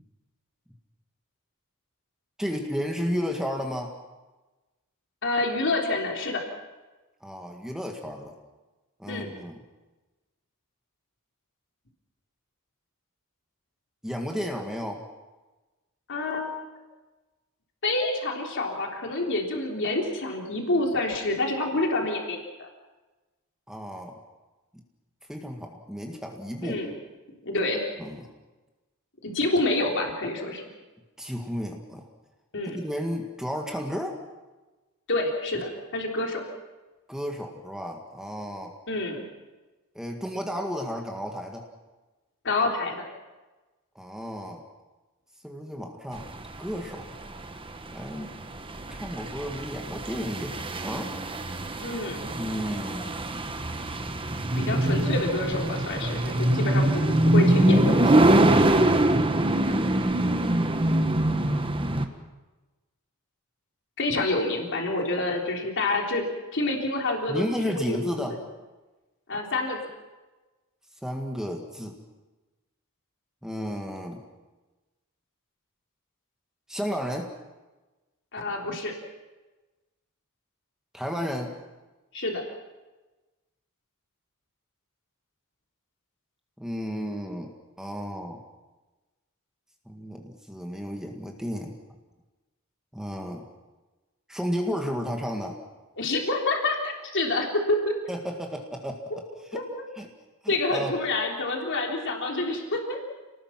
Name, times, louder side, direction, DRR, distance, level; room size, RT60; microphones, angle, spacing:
voice 1, 2.4-3.9 7.2-8.4 9.0-9.6 14.0-15.0 23.7-24.2 24.7-24.8 25.3-26.8 28.0-28.3 31.2-32.1 32.7-34.2 37.1-38.7 40.0-41.7 44.0-44.6 45.4-46.3 46.6-47.1 47.9-48.4 48.9-51.1 52.3-53.2 59.4-59.7 67.3-68.4 71.0-72.0 73.4-74.2 76.7-77.3 80.9-81.5 86.6-88.4 89.9-91.8 92.9-93.5 94.3-95.6 98.1-99.2 99.5-99.7 99.9-100.1 100.4-100.9, equal, 5° right, 2 dB, 1.9 m, -33 dB
voice 2, 5.2-6.4 9.1-9.3 16.1-16.5 17.8-22.7 26.6-26.9 27.4-27.8 29.2-30.6 32.5-32.8 35.1-36.4 38.9-39.2 42.4-43.0 51.8-52.3 54.6-58.1 64.0-68.2 69.3-69.8 78.3-78.9 82.1-82.4 96.0-97.9 99.5-99.6 100.5-103.0, left 2 dB, 55° left, 1 dB, 3.6 m, -28 dB
sound 1, 46.2-62.0, right 1 dB, 25° right, 1.3 m, -24 dB
28.5 x 19.5 x 6.0 m, 1.2 s
head